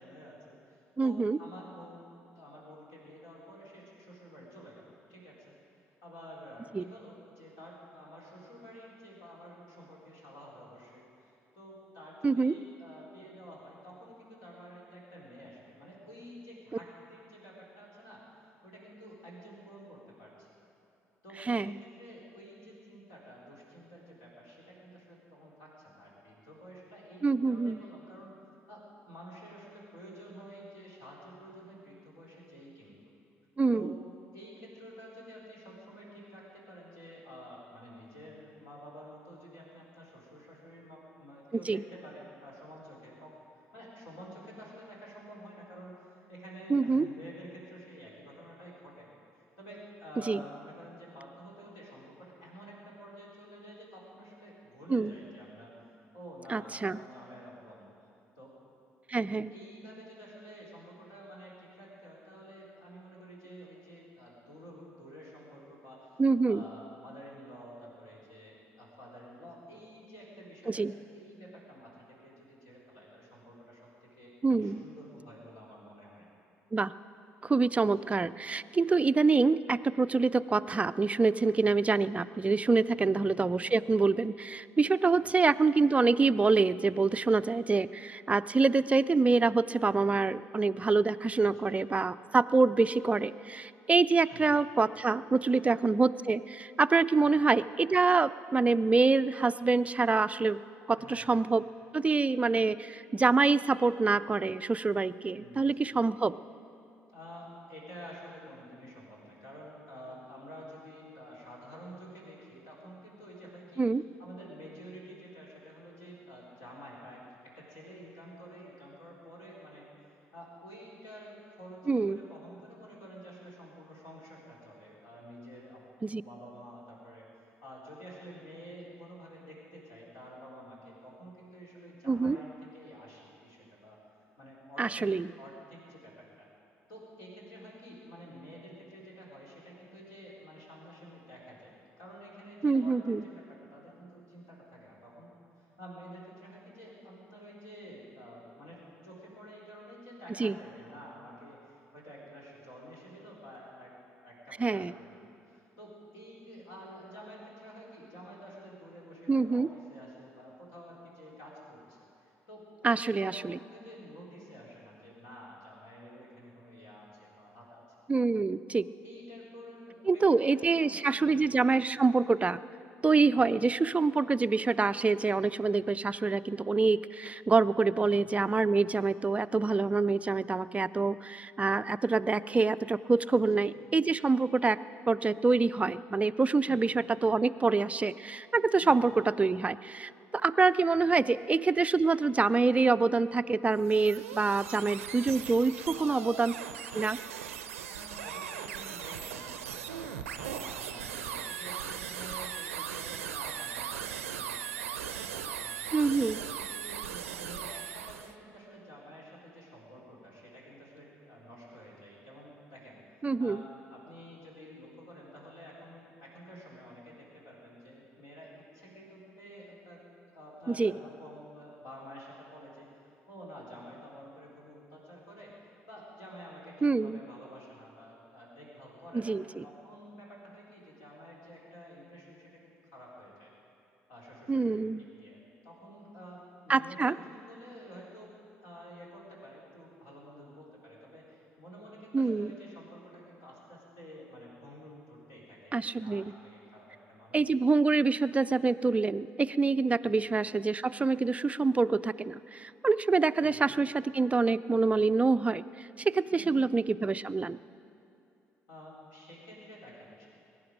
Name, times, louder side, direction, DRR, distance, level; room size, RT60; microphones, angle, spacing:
voice 1, 0.0-5.6 6.0-20.5 21.2-28.3 28.7-32.9 33.7-33.9 34.3-49.1 49.3-55.7 56.1-57.9 58.4-58.5 59.5-76.3 77.8-78.1 82.9-83.4 85.1-85.4 91.4-91.7 94.3-94.5 95.5-95.6 97.2-97.7 101.0-101.3 105.3-105.9 107.1-113.8 114.2-132.5 132.7-134.0 134.4-136.5 136.9-167.9 168.7-168.8 169.0-170.2 170.5-171.6 173.3-173.5 178.0-178.2 183.3-183.6 186.6-186.9 188.8-189.0 190.9-191.0 195.8-196.3 197.9-205.8 206.2-220.0 220.3-225.5 225.9-229.3 229.6-233.5 234.1-235.4 235.6-247.5 250.0-250.1 253.4-253.7 256.3-256.8 258.7-260.3, equal, 70° left, -5 dB, 3.9 m, -50 dB
voice 2, 1.0-1.4 6.7-6.8 12.2-12.6 21.5-21.8 27.2-27.8 33.6-34.0 41.7-41.8 46.7-47.1 50.3-50.4 54.9-55.1 56.5-57.0 59.1-59.5 66.2-66.6 70.7-70.9 74.4-74.8 76.7-76.9 77.4-100.6 100.9-101.7 101.9-106.4 113.8-114.0 121.9-122.2 126.0-126.2 132.1-132.4 134.8-135.3 142.6-143.2 150.4-150.6 154.6-154.9 159.3-159.7 162.8-163.6 168.1-168.8 170.1-172.6 173.0-184.8 185.1-196.5 196.9-197.2 205.9-206.4 213.2-213.6 220.7-220.9 226.8-227.2 229.1-229.6 234.5-235.1 236.7-237.1 242.1-242.5 245.7-246.3 247.3-257.6, right 4 dB, 20° right, 13 dB, 0.4 m, -26 dB
sound 1, 193.7-208.3, right 9 dB, 85° right, 0.5 m, -39 dB
21.5 x 9.9 x 5.1 m, 2.6 s
figure-of-eight pair, 45°, 7 cm